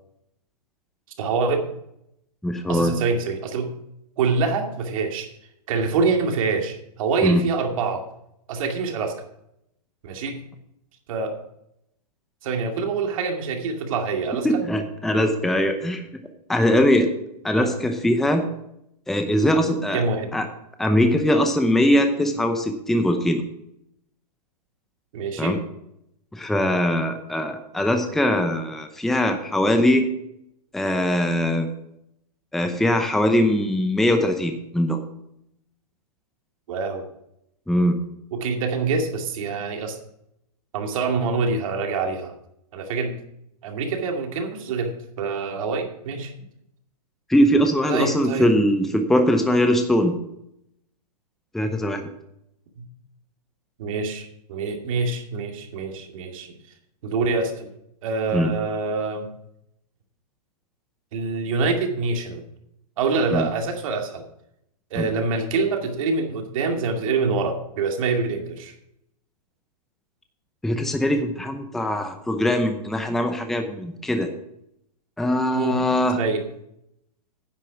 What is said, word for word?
فهو مش اصل هواي. ثواني ثواني اصل كلها ما فيهاش. كاليفورنيا ما فيهاش. هواي اللي مم. فيها اربعه. اصل اكيد مش الاسكا. ماشي. ف ثواني انا كل ما اقول حاجه مش اكيد بتطلع هي الاسكا. ألاسكا أيوة. أنا ألاسكا فيها آه، إزاي أصلا كام آه، واحد؟ آه، أمريكا فيها أصلا مية وتسعة وستين فولكينو. ماشي. تمام. ف آه، ألاسكا فيها حوالي آه، آه، فيها حوالي مية وتلاتين منهم. واو. مم. اوكي ده كان جيس بس يعني اصل انا مستغرب من المعلومه دي هراجع عليها. انا فاكر امريكا فيها فولكانوس غير في هاواي. ماشي. في في أصلا واحد طيب أصلا في طيب. ال... في البارك اللي اسمها يellowstone فيها كذا واحد. ماشي مي- ماشي ماشي ماشي ماشي. دوري اسال. مم. آه... اليونايتد نيشن. او لا لا لا مم. هسألك سؤال اسهل. آه... مم. لما الكلمه بتتقري من قدام زي ما بتتقري من ورا بيبقى اسمها ايه بالانجلش؟ كانت لسه جالي في امتحان بتاع بروجرامينج ان احنا نعمل حاجه من كده. امم اسمها آه ايه؟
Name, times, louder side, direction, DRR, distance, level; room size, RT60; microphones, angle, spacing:
voice 1, 1.2-1.7 2.7-3.7 4.2-5.3 5.7-8.1 8.5-9.2 10.0-10.4 11.1-11.4 12.4-14.6 17.6-17.7 19.9-20.3 25.1-25.6 36.7-37.0 38.3-40.0 40.7-42.3 42.7-43.2 43.6-46.3 47.9-48.5 52.8-52.9 53.8-56.5 57.0-57.7 58.0-59.3 61.1-62.4 63.0-64.2 64.9-68.7 75.5-75.8 76.2-76.4, right 4 dB, 55° right, 3 dB, 2.4 m, -25 dB
voice 2, 2.4-3.0 7.2-7.4 14.4-16.0 16.5-17.1 17.4-18.5 19.1-20.0 20.3-20.4 20.8-23.4 25.4-25.6 26.3-30.1 30.7-31.7 32.5-35.0 37.7-38.0 47.3-50.1 51.5-52.0 58.3-58.5 63.3-63.5 65.0-65.1 70.6-74.3 75.2-76.2, equal, ahead, 6 dB, 0.7 m, -21 dB
10.0 x 7.6 x 5.9 m, 0.77 s
hypercardioid pair, 145°, 21 cm